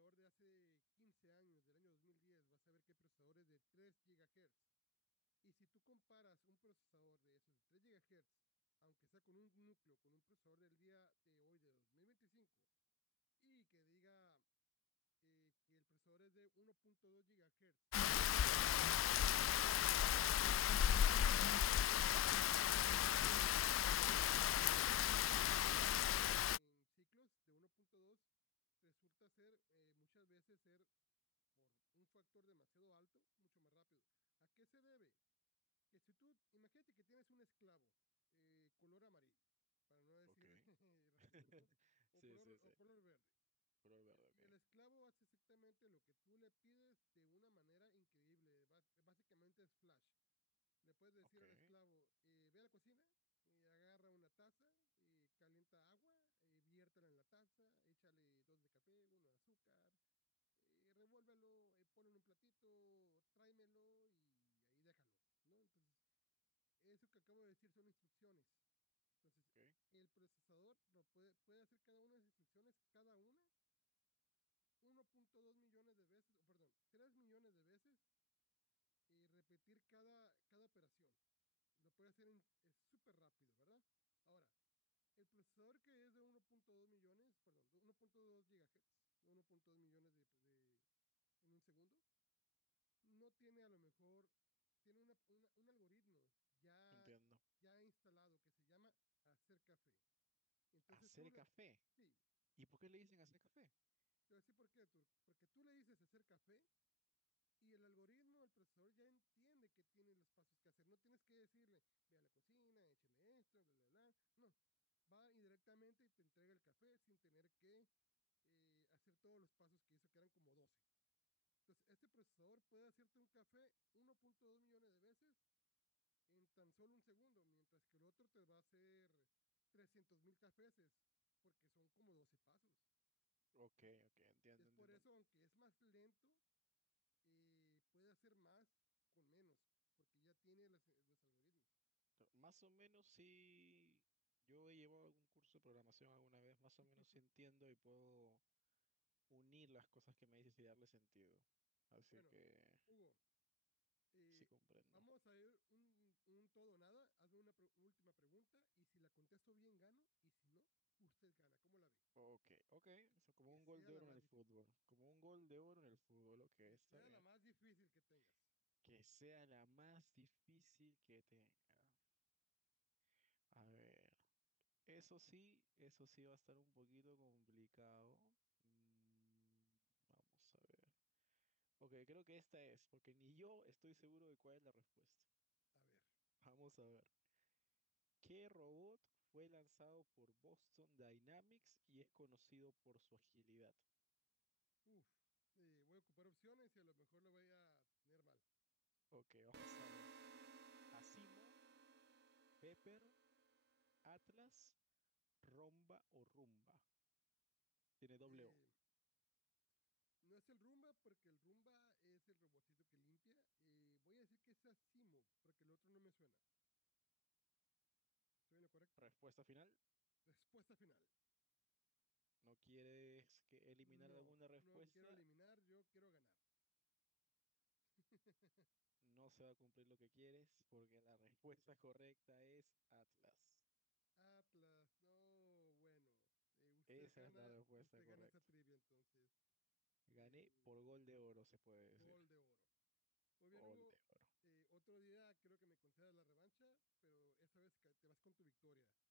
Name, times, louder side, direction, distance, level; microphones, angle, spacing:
voice 1, 0.0-4.5 5.4-8.3 8.8-12.7 13.4-14.4 15.2-17.8 23.2-28.2 28.8-30.9 31.6-34.0 34.4-35.1 35.9-37.9 38.3-39.4 39.9-41.7 42.1-43.3 44.1-50.1 50.8-53.1 53.4-60.0 60.6-65.2 65.4-65.9 66.8-68.5 69.2-69.4 69.9-73.5 74.8-78.0 79.1-81.2 81.8-83.8 84.3-84.5 85.2-88.7 89.2-90.8 91.4-92.0 93.0-94.3 94.8-97.1 97.6-99.0 99.2-100.0 100.7-101.4 102.0-102.1 104.3-106.7 107.6-111.8 112.1-114.5 115.1-117.9 118.4-120.8 121.7-125.3 126.3-129.3 129.7-130.9 131.4-132.8 134.6-136.4 137.2-138.7 139.1-139.6 140.1-141.7 147.0-147.1 152.1-152.4 152.9-153.2 154.1-154.5 154.9-160.7 161.0-162.0 163.5-164.3 166.6-168.3 185.7-186.1 194.9-195.2 195.5-198.4 208.3-208.7 210.2-216.4 218.5-219.1 220.3-221.1 223.8-224.3 224.6-226.4 228.1-228.7 234.2-236.3 236.5-239.3 240.1-240.7 242.0-242.7 243.4-243.9 244.4-248.9, left 2 dB, 55° left, 5.8 m, -74 dB
Rain, 17.9-26.6, left 11 dB, 75° left, 0.3 m, -35 dB
voice 2, 40.3-40.7 41.2-42.7 43.8-44.5 51.4-51.7 69.6-69.7 96.9-97.4 100.9-101.8 102.6-103.7 133.5-135.0 142.2-144.0 144.5-148.4 149.3-151.4 151.9-152.9 154.3-155.0 162.2-167.2 168.2-168.3 168.8-172.0 173.1-174.3 174.9-178.4 178.6-179.8 180.1-180.9 181.3-181.5 181.8-185.2 186.4-187.1 187.3-187.5 188.2-189.0 189.3-193.7 199.1-200.1 200.9-201.5 202.6-203.1 204.0-204.7 205.4-206.8 208.0-208.6 219.0-219.8 222.4-225.2 229.0-233.6 236.9-238.3 240.1-242.1 243.5-244.0, right 2 dB, 35° right, 3.7 m, -68 dB
sound 1, 199.5-203.6, right 4 dB, 55° right, 1.4 m, -62 dB
head